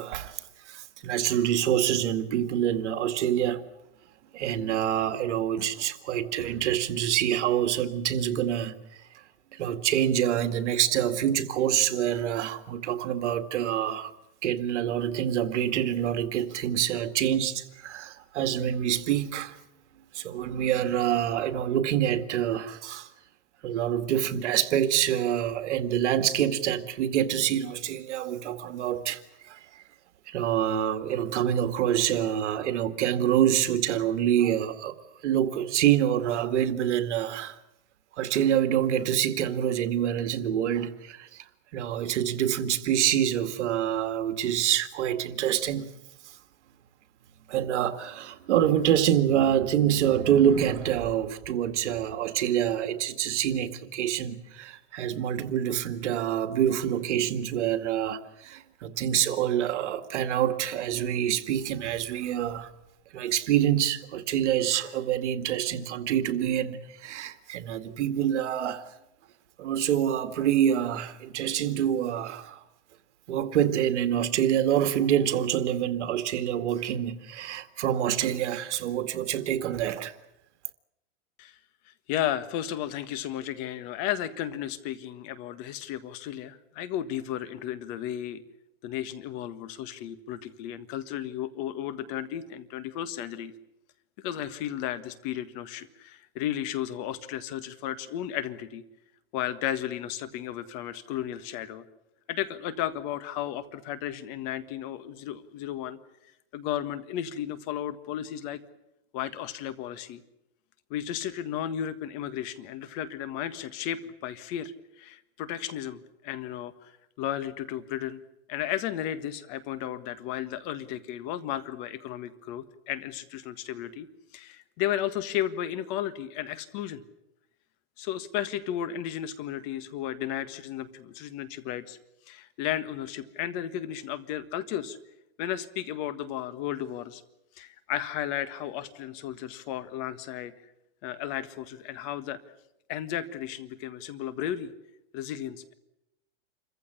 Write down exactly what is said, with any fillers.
the natural resources and people in uh, Australia. And uh, you know, it's, it's quite uh, interesting to see how certain things are gonna you know change uh, in the next uh, future course, where uh, we're talking about uh, getting a lot of things updated and a lot of get things uh, changed as when we speak. So when we are uh, you know looking at uh, a lot of different aspects uh, in the landscapes that we get to see in Australia, we're talking about you know uh, you know coming across uh, you know kangaroos, which are only uh, look seen or uh, available in uh, Australia. We don't get to see kangaroos anywhere else in the world. You know, it's such a different species of uh, which is quite interesting, and uh, a lot of interesting uh, things uh, to look at uh, towards uh, Australia. It's, it's a scenic location, has multiple different uh, beautiful locations where uh, you know, things all uh, pan out as we speak and as we uh, you know, experience. Australia is a very interesting country to be in, and uh, the people uh, are also uh, pretty uh, interesting to uh, work with in, in Australia. A lot of Indians also live in Australia, working from Australia. So, what's, what's your take on that? Yeah, first of all, thank you so much again. You know, as I continue speaking about the history of Australia, I go deeper into into the way the nation evolved socially, politically, and culturally o- o- over the twentieth and twenty-first centuries. Because I feel that this period, you know, sh- really shows how Australia searches for its own identity while gradually, you know, stepping away from its colonial shadow. I talk, I talk about how after federation in nineteen oh one, the government initially, you know, followed policies like White Australia policy, which restricted non European immigration and reflected a mindset shaped by fear, protectionism, and you know, loyalty to, to Britain. And as I narrate this, I point out that while the early decade was marked by economic growth and institutional stability, they were also shaped by inequality and exclusion. So, especially toward indigenous communities who were denied citizenship, citizenship rights, land ownership, and the recognition of their cultures. When I speak about the war, world wars, I highlight how Australian soldiers fought alongside uh, Allied forces and how the Anzac tradition became a symbol of bravery, resilience,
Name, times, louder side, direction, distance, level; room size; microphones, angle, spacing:
voice 1, 0.0-3.6 4.3-8.7 9.5-14.1 14.4-19.6 20.1-23.1 23.6-29.6 30.3-35.0 35.2-37.6 38.2-45.9 46.3-46.4 47.5-62.7 63.1-68.9 69.6-72.6 73.3-80.1, right 10 dB, 70° right, 2.2 m, -26 dB
voice 2, 82.1-88.4 88.8-93.5 94.2-98.8 99.3-101.8 102.3-106.0 106.5-108.6 109.1-110.2 110.9-118.2 118.5-124.1 124.3-127.0 128.0-132.0 132.3-135.0 135.4-137.2 137.6-140.5 141.0-142.4 142.9-144.7 145.1-145.7, left 11 dB, 45° left, 1.7 m, -34 dB
27.5 x 15.0 x 10.0 m
supercardioid pair, 145°, 36 cm